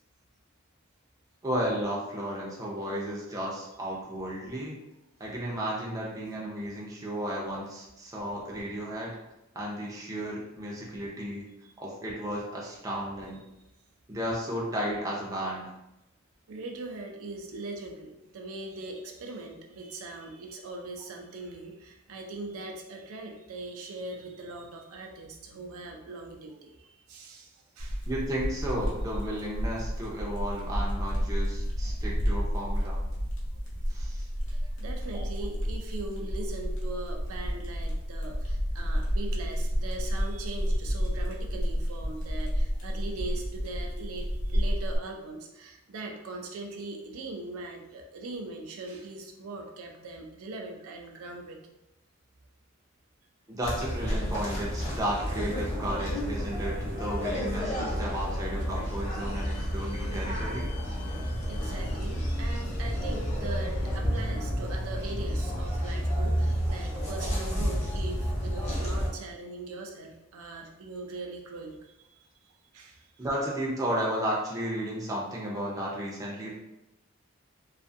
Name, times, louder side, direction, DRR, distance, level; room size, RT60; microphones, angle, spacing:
voice 1, 1.4-4.8 5.2-9.2 9.5-11.5 11.8-13.4 14.1-15.7 18.9-19.0 28.1-33.0 33.9-34.2 35.1-35.2 53.5-60.7 67.0-67.1 73.2-76.5, equal, 15° right, -4 dB, 0.4 m, -33 dB
voice 2, 16.5-27.5 27.8-28.0 34.5-51.6 58.7-58.8 61.2-71.8 72.7-73.0, right 2 dB, 80° right, 1 dB, 0.4 m, -40 dB
sound 1, 27.8-45.0, equal, 60° left, 0.7 m, -30 dB
sound 2, 53.6-69.1, equal, 30° left, 0.8 m, -30 dB
sound 3, 58.7-64.0, left 4 dB, 80° left, 0.3 m, -50 dB
2.5 x 2.4 x 2.5 m, 0.92 s
head